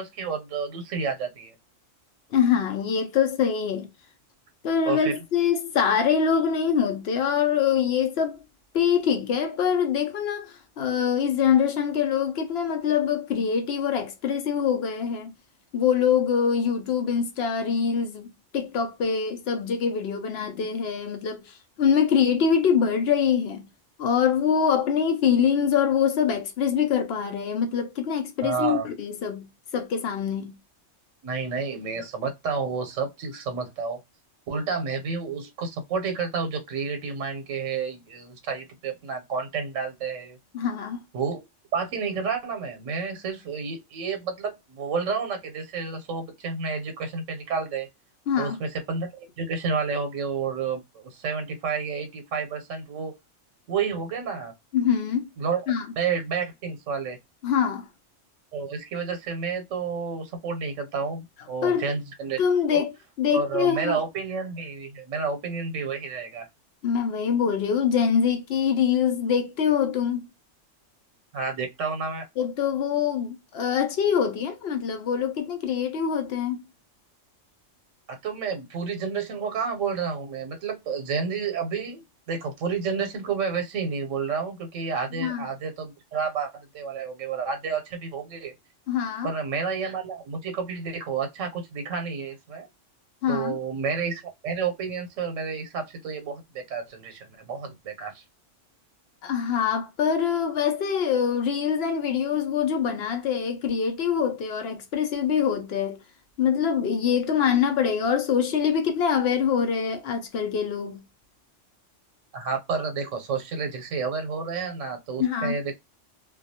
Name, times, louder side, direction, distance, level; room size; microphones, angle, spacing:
voice 1, 0.0-1.5 4.9-5.1 28.4-28.9 31.2-34.0 34.5-40.4 41.1-41.4 41.7-47.9 48.4-53.1 53.7-54.5 55.4-55.6 56.0-57.2 58.5-62.4 62.7-62.8 63.3-66.4 71.3-72.3 78.1-82.0 82.3-88.5 89.2-92.7 93.3-98.2 112.3-115.7, right 5 dB, 90° right, 1.0 m, -30 dB
voice 2, 2.3-3.9 4.6-8.4 8.7-15.3 15.7-18.3 18.5-23.6 24.0-29.4 29.7-30.5 40.5-41.0 48.3-48.6 54.7-55.3 55.7-55.9 57.4-57.9 61.6-61.8 62.4-62.9 63.2-64.0 66.8-70.3 72.4-76.6 85.1-85.4 88.9-89.3 93.2-93.6 99.2-106.0 106.4-111.0 115.2-115.5, left 7 dB, 65° left, 0.7 m, -24 dB
2.3 x 2.2 x 2.7 m
omnidirectional pair, 1.3 m